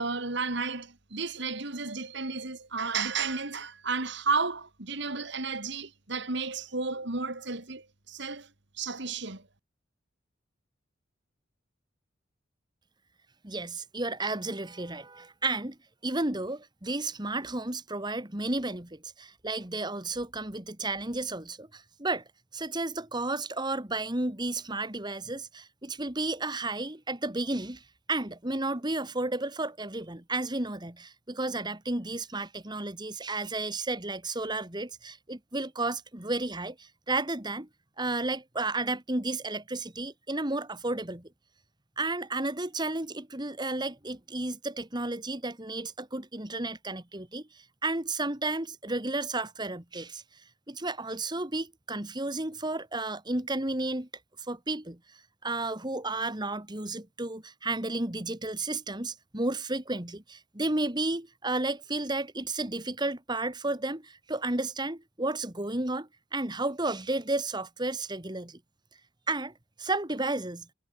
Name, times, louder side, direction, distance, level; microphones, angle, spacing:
voice 1, 0.0-8.5 8.8-9.4, right 4 dB, 60° right, 2.7 m, -32 dB
voice 2, 13.4-15.8 16.0-22.2 22.5-27.8 28.1-37.7 38.0-41.2 42.0-47.4 47.8-50.2 50.7-54.1 54.5-55.0 55.4-68.6 69.3-69.5 69.8-70.7, right 2 dB, 20° right, 2.3 m, -32 dB
head